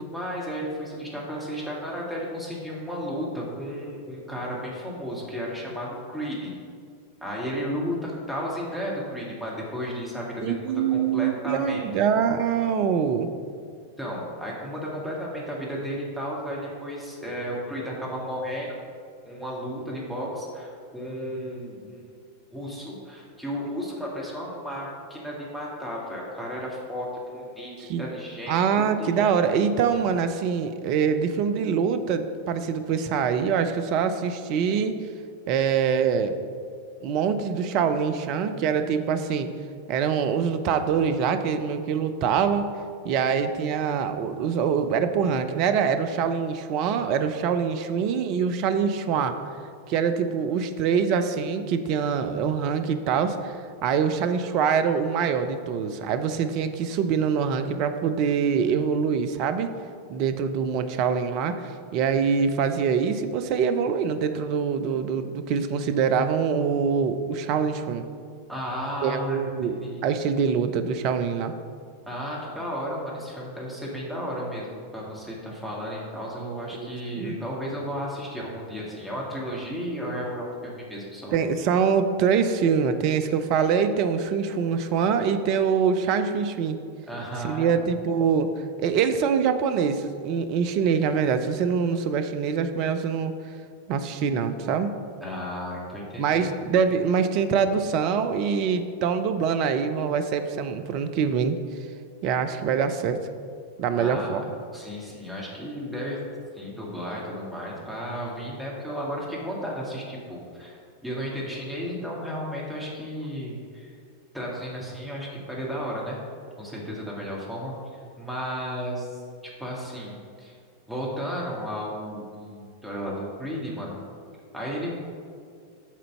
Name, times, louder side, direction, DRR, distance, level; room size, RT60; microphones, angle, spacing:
voice 1, 0.0-6.6 7.2-10.6 10.9-11.8 14.0-18.8 19.2-22.1 22.5-28.5 29.0-29.3 68.5-70.0 72.1-81.3 87.1-87.7 95.2-96.5 103.9-106.2 106.5-113.9 114.3-116.2 116.6-119.2 119.6-120.6 120.9-124.0 124.5-125.0, equal, 5° right, -5 dB, 2.0 m, -33 dB
voice 2, 10.4-13.3 27.8-28.1 28.5-35.0 35.5-36.3 37.0-39.5 39.9-42.7 43.0-49.4 49.9-59.7 60.1-68.1 69.0-69.7 70.0-71.5 76.8-76.9 77.1-77.3 81.3-86.8 87.4-88.5 88.8-93.3 93.9-94.9 96.2-101.6 102.2-103.2 103.8-104.4, right 6 dB, 40° right, 9 dB, 0.5 m, -24 dB
7.5 x 4.0 x 6.7 m, 2.2 s
figure-of-eight pair, 90°, 0 cm